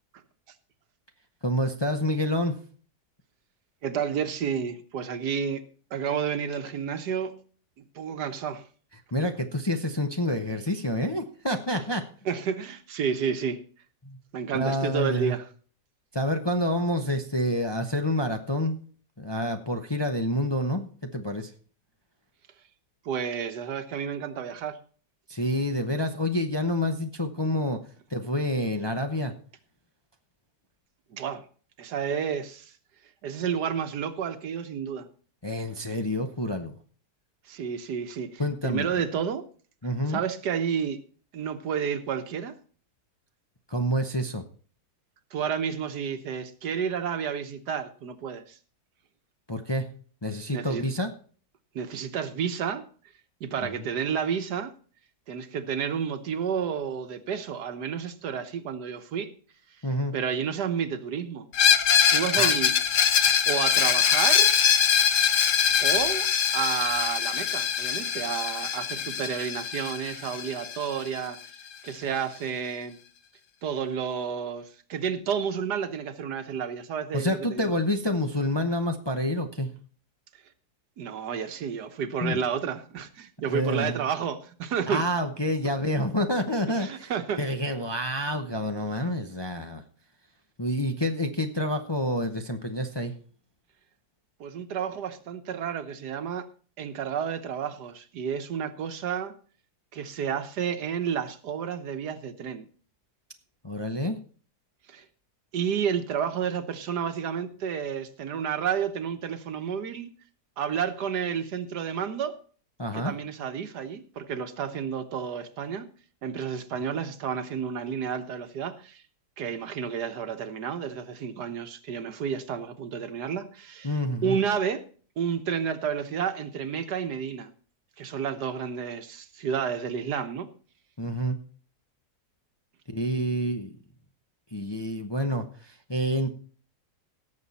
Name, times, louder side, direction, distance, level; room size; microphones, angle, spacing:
voice 1, 1.4-2.6 9.1-12.1 14.0-14.2 14.5-15.4 16.1-18.8 19.2-21.5 25.3-27.8 28.1-29.3 35.4-36.8 38.4-38.9 39.8-40.2 43.7-44.4 49.5-49.9 50.2-51.1 59.8-60.1 62.4-62.5 77.1-79.7 82.2-82.4 83.5-84.0 84.9-87.1 87.4-89.8 90.6-93.1 103.6-104.2 112.8-113.1 123.8-124.4 131.0-131.4 132.9-133.8 134.5-136.3, equal, 20° left, 0.7 m, -28 dB
voice 2, 3.8-5.6 5.9-7.4 7.8-8.6 12.2-13.6 14.3-15.4 23.0-24.8 31.1-31.4 31.8-32.7 33.2-35.1 37.5-39.4 40.1-41.0 41.3-42.5 45.3-48.6 50.5-50.9 51.7-52.8 53.4-54.7 55.3-59.3 60.1-61.5 62.1-62.7 63.5-64.5 65.8-66.3 66.5-71.4 71.8-73.0 73.6-77.7 81.0-85.0 86.8-87.4 94.4-96.5 96.8-99.3 99.9-102.7 104.9-105.0 105.5-110.1 110.6-112.3 112.9-115.9 116.2-119.0 119.4-123.9 124.2-124.8 125.2-127.5 128.0-130.5, right 7 dB, 80° right, 1.6 m, -31 dB
Screech, 61.5-71.2, left 8 dB, 55° left, 1.1 m, -23 dB
17.5 x 7.3 x 4.2 m
omnidirectional pair, 1.7 m